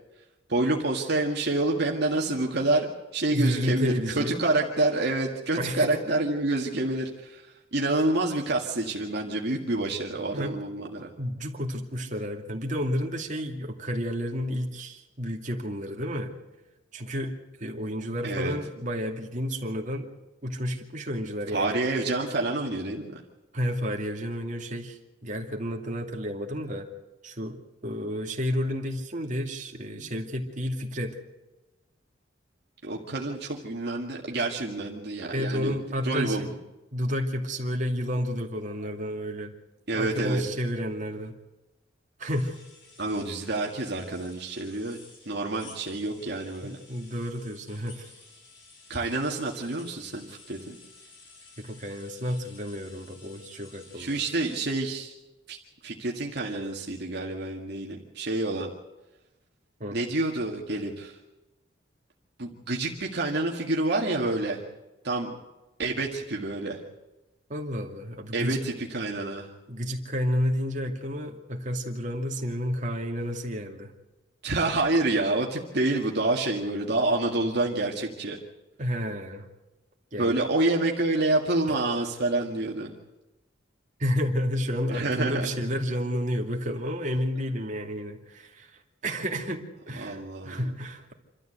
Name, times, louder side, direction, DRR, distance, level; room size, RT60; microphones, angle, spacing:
voice 1, 0.5-11.1 18.2-18.6 21.5-23.2 32.8-35.7 36.0-36.5 39.9-40.4 43.0-45.0 45.3-46.8 48.9-50.8 53.9-55.1 55.5-55.6 55.8-58.7 59.9-61.2 62.4-64.6 65.0-65.3 65.8-66.8 68.3-69.5 74.4-78.4 80.2-82.9 84.9-85.5 90.0-90.7, right 2 dB, 60° right, 0 dB, 2.0 m, -28 dB
voice 2, 3.3-4.4 5.6-6.0 10.3-10.5 11.2-16.3 16.9-20.1 20.4-21.8 23.5-26.9 27.2-27.6 27.8-31.1 35.3-36.5 36.9-39.5 39.9-41.4 42.2-42.6 46.6-48.0 51.6-54.2 59.8-60.0 67.5-68.6 69.7-73.9 78.8-79.5 80.1-80.4 81.7-81.8 84.0-88.7 89.0-91.1, equal, 40° right, 1 dB, 2.5 m, -31 dB
sound 1, 42.2-54.8, left 3 dB, 80° left, 6.7 m, -53 dB
27.0 x 13.0 x 8.1 m, 1.1 s
head